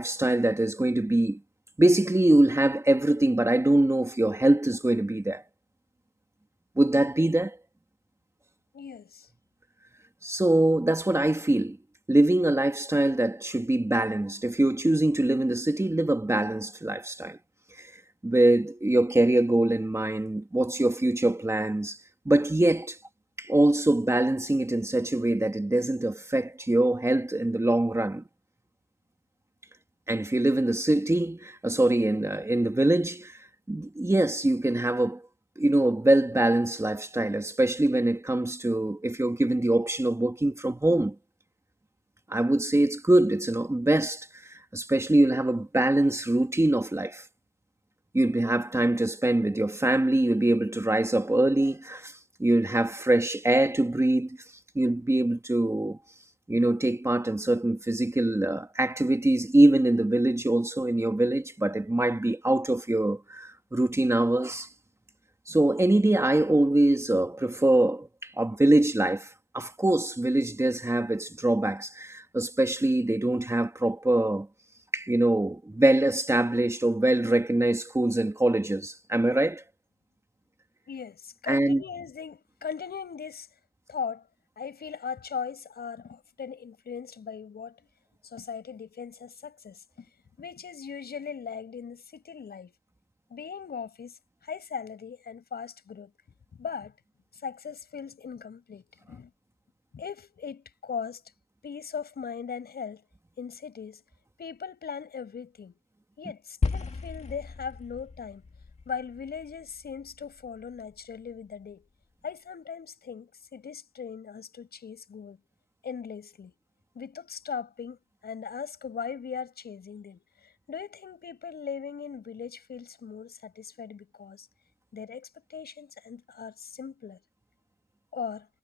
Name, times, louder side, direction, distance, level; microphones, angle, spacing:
voice 1, 0.0-1.4 1.8-5.4 6.8-7.6 10.2-11.8 12.1-17.4 17.8-17.9 18.2-22.0 22.3-23.0 23.4-28.2 30.1-33.4 33.7-35.2 35.6-41.2 42.3-47.2 48.1-52.1 52.4-54.4 54.7-56.0 56.5-64.7 65.5-74.5 74.9-79.6 81.5-81.8, right 1 dB, 15° right, 2.2 m, -24 dB
voice 2, 8.7-9.3 80.9-83.5 83.9-84.2 84.6-87.8 88.2-90.1 90.4-92.7 93.3-96.1 96.5-96.9 97.3-99.3 99.9-101.2 101.6-103.0 103.4-104.0 104.4-105.8 106.2-108.4 108.9-111.9 112.2-115.4 115.8-116.6 117.0-118.0 118.2-124.5 124.9-127.2 128.1-128.5, left 6 dB, 80° left, 6.9 m, -39 dB
sound 1, 106.6-111.0, left 4 dB, 45° left, 2.0 m, -35 dB
wide cardioid pair, 100°, 16 cm